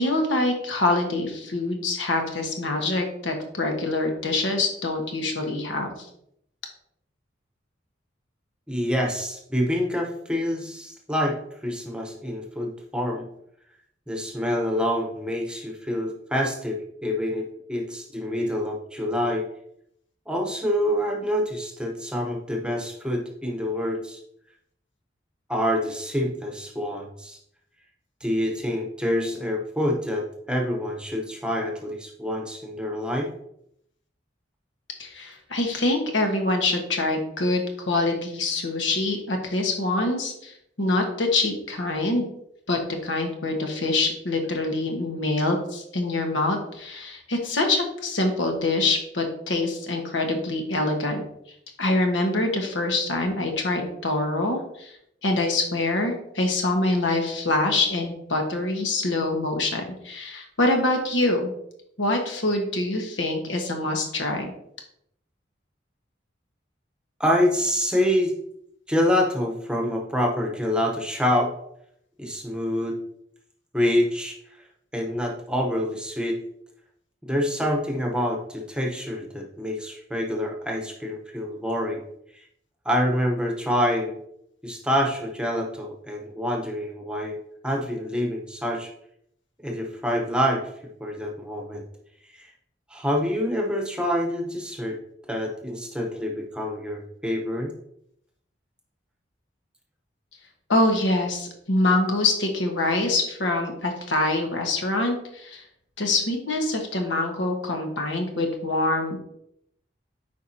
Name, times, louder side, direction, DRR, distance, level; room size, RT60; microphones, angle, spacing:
voice 1, 0.0-6.1 35.0-42.3 42.7-51.2 51.8-54.9 55.2-61.5 62.0-64.5 100.7-105.6 106.0-109.2, left 2 dB, 85° left, 3 dB, 1.4 m, -25 dB
voice 2, 8.7-13.3 14.1-19.5 20.3-24.2 25.5-27.4 28.2-33.3 67.2-68.3 68.9-71.5 72.2-73.0 73.7-74.4 74.9-76.4 77.3-82.0 82.3-82.4 82.8-84.2 84.6-87.4 87.6-88.9 89.6-90.6 91.0-91.8 92.3-92.5 92.9-95.0 95.3-97.7, equal, 5° right, 1 dB, 0.9 m, -26 dB
9.2 x 4.7 x 2.8 m, 0.73 s
head